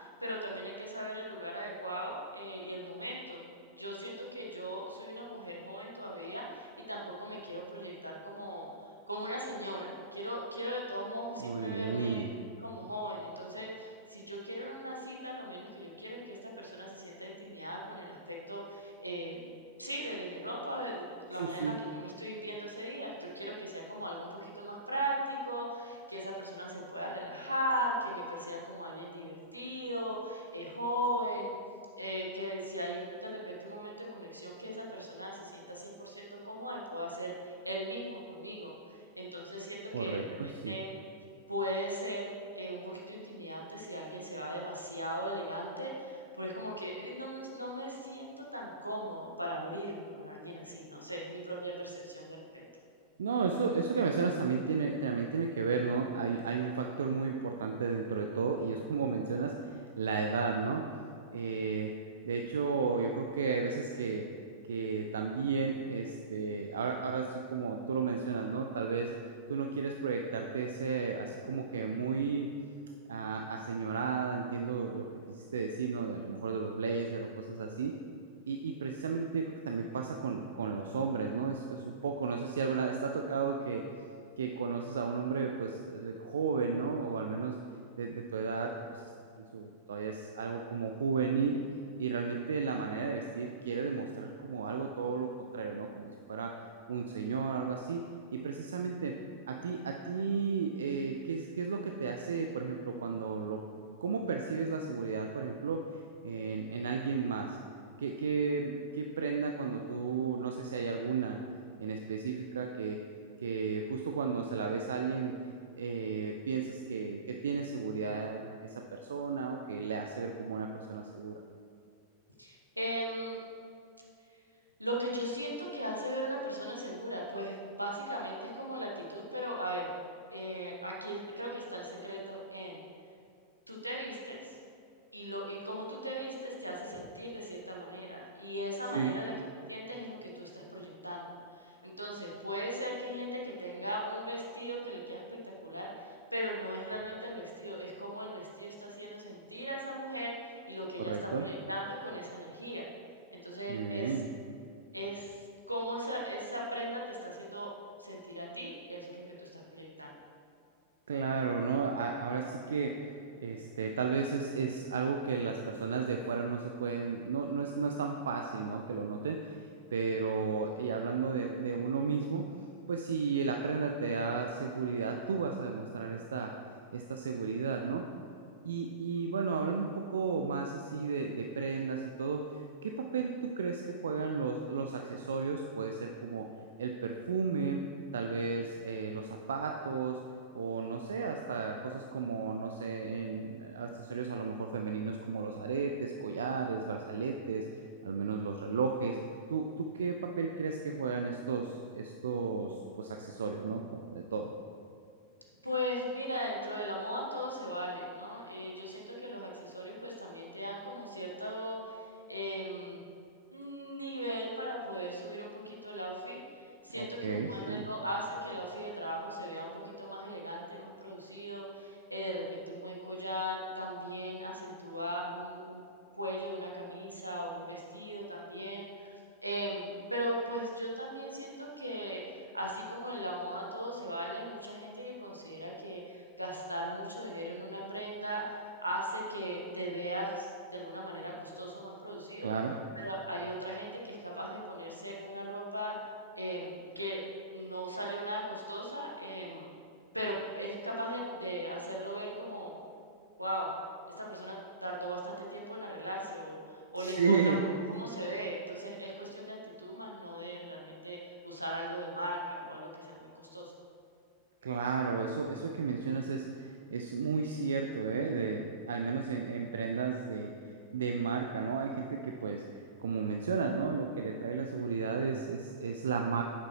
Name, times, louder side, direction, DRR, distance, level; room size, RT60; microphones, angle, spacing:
voice 1, 0.0-3.4 3.7-12.3 12.6-19.5 19.8-31.6 32.0-40.9 41.5-52.7 122.4-123.4 124.8-129.9 130.3-132.8 133.7-134.6 135.1-139.3 139.7-152.9 153.3-154.1 154.9-157.7 158.0-160.2 205.6-213.0 213.5-225.8 226.1-242.5 242.9-245.9 246.3-247.2 247.5-249.7 250.1-252.7 253.4-253.7 254.2-254.6 254.8-263.7, equal, 90° right, -2 dB, 1.3 m, -38 dB
voice 2, 11.4-12.3 21.4-21.8 39.9-40.8 53.2-60.9 61.3-61.9 62.2-64.2 64.7-69.1 69.5-72.5 73.1-77.9 78.5-83.8 84.4-87.6 88.0-89.1 89.4-91.6 92.0-96.5 96.9-98.0 98.3-99.1 99.5-103.6 104.0-105.8 106.2-107.6 108.0-111.4 111.8-113.0 113.4-115.3 115.8-121.4 138.9-139.2 151.0-151.5 153.7-154.3 161.1-163.0 163.4-172.4 172.9-176.5 176.9-178.0 178.6-186.5 186.8-187.8 188.1-190.2 190.5-197.7 198.0-199.2 199.5-204.5 216.9-217.8 242.4-242.8 257.0-257.6 264.6-276.4, right 5 dB, 65° right, 3 dB, 0.4 m, -33 dB
10.0 x 7.4 x 3.1 m, 2.5 s
figure-of-eight pair, 90°, 0 cm